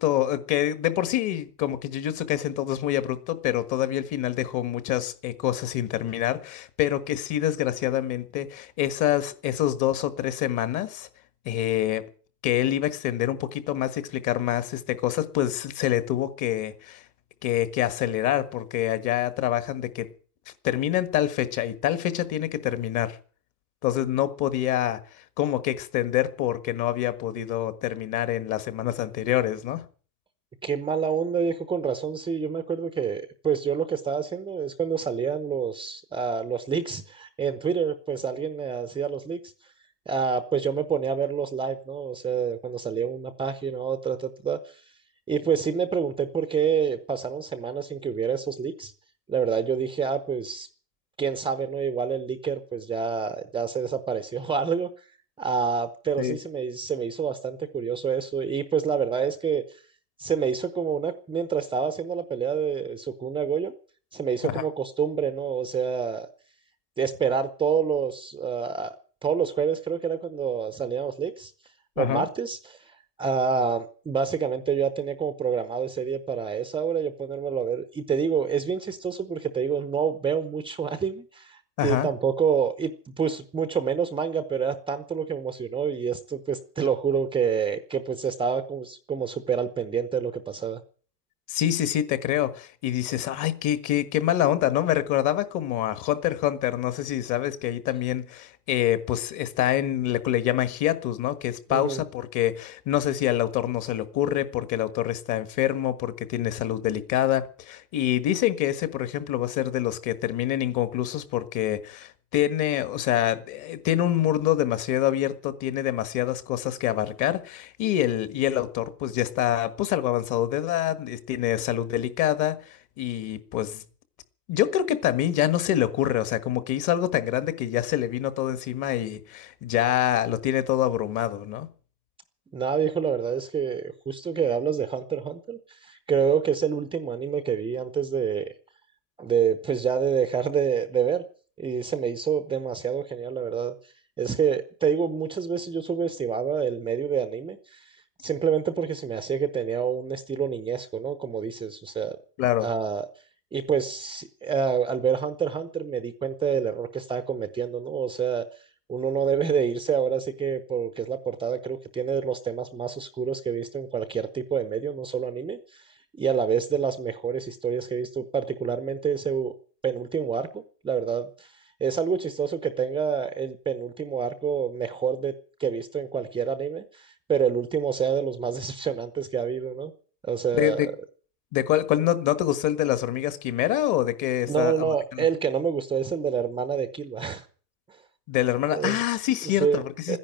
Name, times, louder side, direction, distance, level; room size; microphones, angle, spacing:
voice 1, 0.0-11.1 11.4-12.0 12.4-17.0 17.4-20.1 20.6-23.2 23.8-25.0 25.4-29.8 56.2-56.4 64.4-64.6 72.0-72.2 81.8-82.1 91.5-122.6 123.0-123.8 124.5-131.7 152.4-152.7 180.5-180.9 181.5-184.9 185.1-185.2 188.3-190.2, left 12 dB, 35° left, 1.6 m, -26 dB
voice 2, 30.6-39.5 40.1-44.8 45.3-48.9 49.3-50.7 51.2-54.9 55.4-59.8 60.2-63.7 64.1-66.3 67.0-68.9 69.2-71.5 72.0-72.9 73.2-82.9 83.2-90.8 101.7-102.0 132.5-138.5 139.2-141.2 141.6-143.7 144.2-148.0 148.2-152.2 152.6-153.1 153.5-158.4 158.9-169.5 169.8-171.5 171.8-175.3 175.6-179.9 180.2-180.8 184.5-187.5 188.7-189.0 189.6-189.8 190.1-190.2, right 7 dB, 10° right, 0.7 m, -27 dB
14.0 x 10.5 x 9.0 m
supercardioid pair, 135°, 50 cm